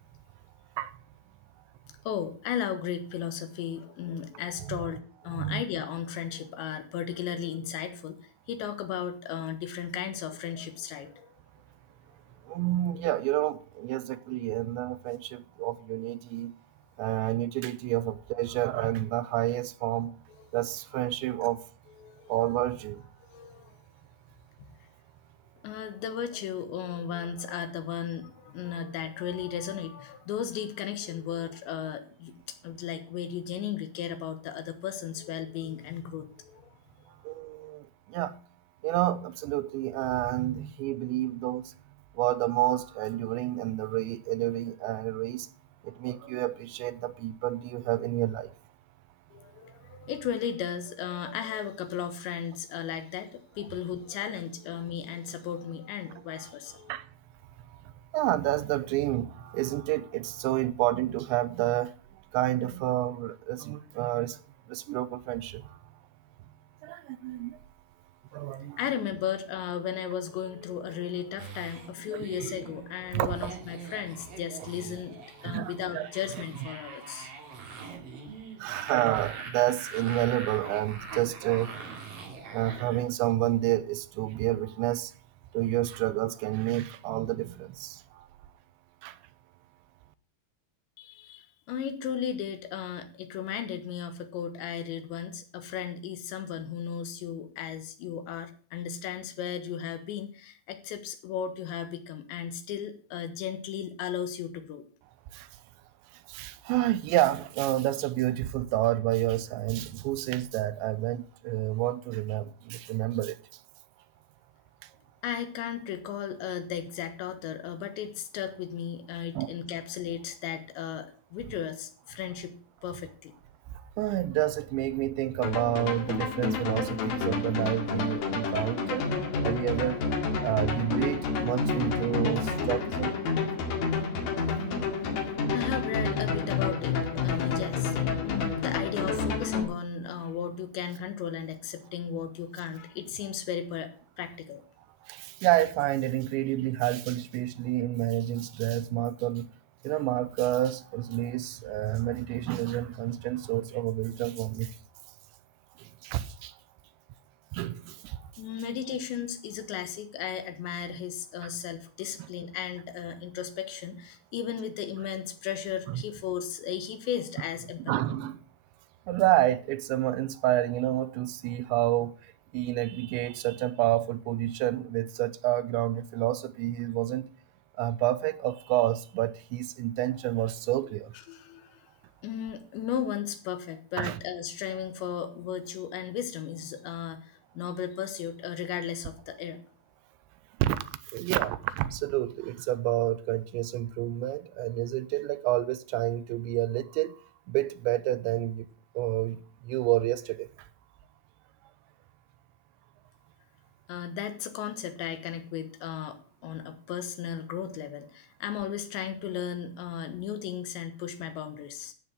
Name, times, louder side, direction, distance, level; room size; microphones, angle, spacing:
voice 1, 2.1-8.2 8.5-11.3 20.4-20.5 22.0-22.3 23.2-23.8 24.6-24.7 25.6-36.8 49.3-57.0 68.8-77.3 91.0-104.9 115.2-122.6 122.8-123.3 135.5-138.0 138.2-143.9 144.2-144.6 158.4-168.0 181.3-181.9 182.2-189.6 203.9-211.9, left 9 dB, 85° left, 3.6 m, -35 dB
voice 2, 12.5-16.5 17.0-20.1 20.5-21.6 22.3-23.0 37.2-38.4 38.8-41.7 42.2-45.5 45.8-48.5 56.9-57.1 58.1-61.9 62.3-64.4 64.7-65.6 66.8-67.6 68.3-68.8 72.1-72.3 73.1-73.4 75.4-76.1 78.6-81.8 82.5-85.1 85.5-88.3 89.0-89.2 105.3-105.5 106.3-113.4 119.4-119.5 124.0-129.1 129.4-130.0 130.4-133.1 145.1-149.5 149.8-154.7 155.8-156.5 157.5-158.2 165.9-166.0 167.9-168.4 169.1-172.1 172.5-177.3 177.8-181.1 184.0-184.2 190.6-190.8 191.1-197.1 197.5-198.7 199.0-200.5, right 15 dB, 90° right, 3.0 m, -29 dB
sound 1, 71.4-83.0, right 4 dB, 55° right, 4.1 m, -43 dB
sound 2, 125.4-139.6, left 4 dB, 60° left, 3.6 m, -29 dB
14.0 x 5.5 x 7.7 m
omnidirectional pair, 5.0 m